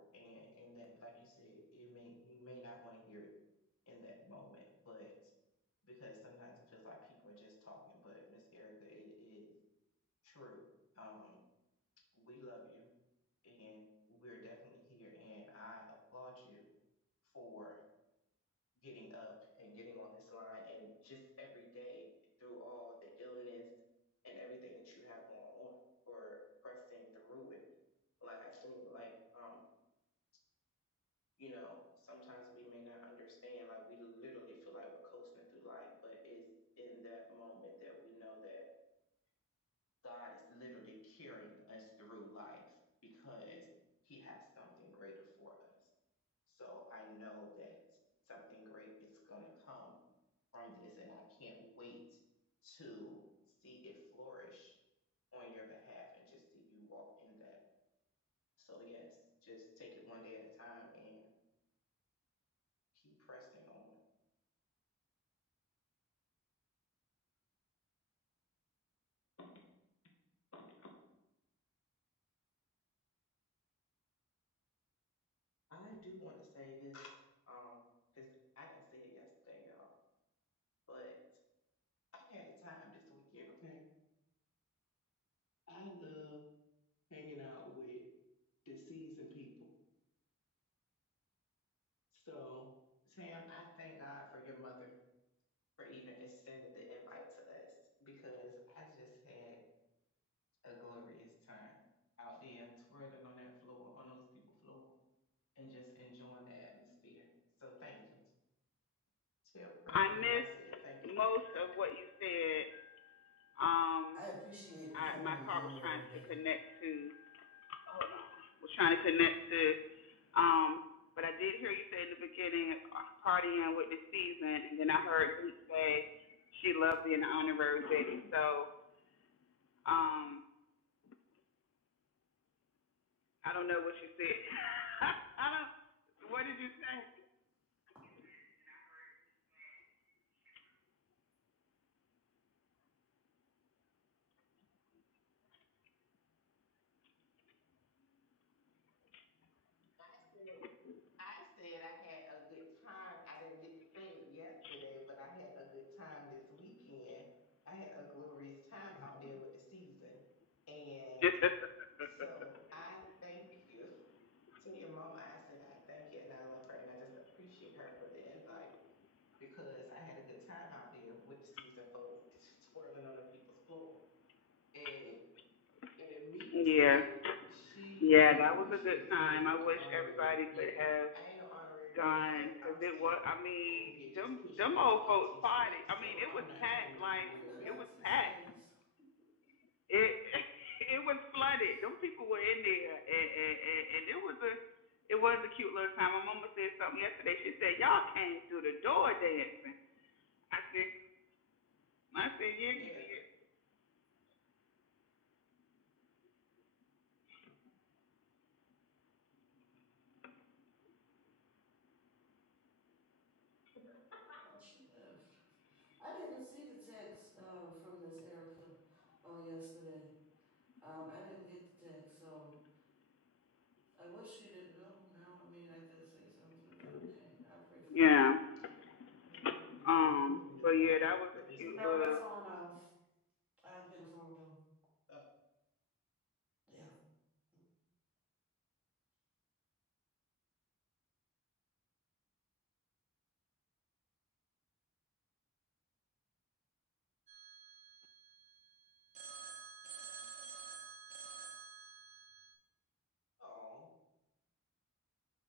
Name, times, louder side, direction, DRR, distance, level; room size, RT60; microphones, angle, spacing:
voice 1, 0.0-3.4 3.9-5.2 5.8-9.6 10.2-10.7 10.9-11.4 12.1-12.9 13.4-13.8 14.1-16.7 17.3-17.8 18.8-22.1 22.4-23.7 24.2-25.8 26.1-27.6 28.2-29.6 31.4-36.5 36.8-38.7 40.0-43.7 44.0-45.8 46.5-47.9 48.3-50.0 50.5-52.2 52.6-53.2 53.6-54.8 55.3-57.6 58.6-59.2 59.4-61.3 63.0-64.0 69.4-69.5 70.5-70.9 75.7-77.1 77.5-79.9 80.9-81.2 82.1-83.8 85.7-86.4 87.1-88.1 88.6-89.7 92.1-92.7 93.0-95.0 95.8-97.7 98.0-99.6 100.6-101.8 102.2-104.9 105.5-107.3 107.6-108.2 109.5-111.7 150.0-150.6 151.2-157.3 157.6-160.2 160.7-161.3 162.1-164.0 164.6-168.7 169.4-174.0 174.7-175.2 176.0-177.2 177.5-180.8 181.1-183.3 183.6-187.8 202.7-203.1 213.7-214.5 229.3-231.0 231.3-231.9 235.1-235.2 236.7-236.9 253.4-253.9, left 2 dB, 75° left, 1 dB, 1.7 m, -53 dB
voice 2, 109.9-110.4 111.0-112.9 113.6-114.2 114.9-116.0 116.3-119.8 120.3-120.8 121.2-123.9 124.1-126.0 126.5-128.7 129.9-130.4 133.4-135.7 136.2-137.0 161.2-161.5 162.0-162.1 176.5-177.3 178.0-181.1 182.0-183.9 184.2-184.3 184.6-186.3 186.6-187.3 188.0-188.3 189.9-194.6 195.1-199.7 200.5-200.9 202.1-202.8 203.1-203.2 226.8-227.1 227.9-228.4 229.4-230.4 230.6-231.3 231.6-232.2, left 7 dB, 60° left, 10 dB, 0.3 m, -34 dB
voice 3, 114.1-116.4 138.0-138.4 138.7-139.1 139.5-139.8 187.3-188.5 214.6-215.4 216.0-220.1 220.8-222.6 224.0-228.0 231.6-232.9 233.6-234.6 236.7-236.9, left 1 dB, 5° right, -6 dB, 3.0 m, -52 dB
Telephone, 247.3-248.7 249.1-252.5, right 6 dB, 35° right, 1.2 m, -51 dB
11.0 x 5.0 x 4.1 m, 0.88 s
head